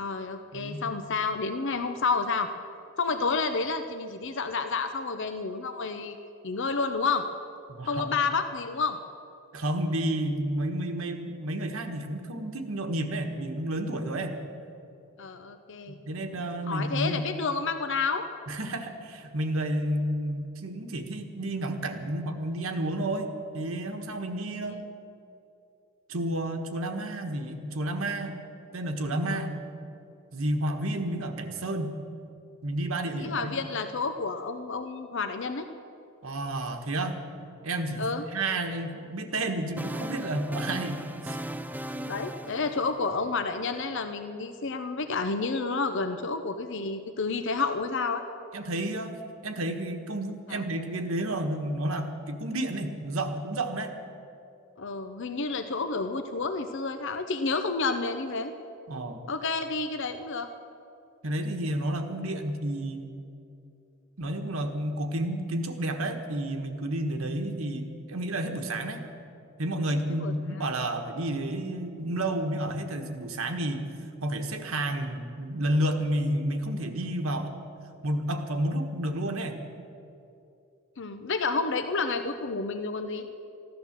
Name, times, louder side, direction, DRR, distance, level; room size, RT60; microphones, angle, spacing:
voice 1, 0.0-2.5 3.0-6.2 6.4-7.2 7.9-9.0 15.2-16.0 16.7-18.3 24.7-24.8 29.2-29.4 33.0-35.6 38.0-38.2 42.1-48.2 50.5-50.7 54.8-58.5 59.3-60.5 70.2-70.6 81.0-83.3, left 4 dB, 60° left, 7 dB, 0.7 m, -30 dB
voice 2, 0.5-0.9 7.7-8.2 9.5-14.4 15.9-17.2 18.5-24.8 26.1-28.4 28.7-29.6 30.3-31.9 32.6-33.5 36.2-37.2 37.6-38.1 38.3-41.4 48.5-49.1 49.4-53.9 58.9-59.2 61.2-63.0 64.2-69.0 69.6-73.8 74.2-77.5 78.0-79.6, right 1 dB, 70° right, 6 dB, 1.4 m, -31 dB
sound 1, 39.3-43.6, right 1 dB, 10° right, 0.3 m, -37 dB
15.0 x 11.5 x 7.4 m, 2.7 s
head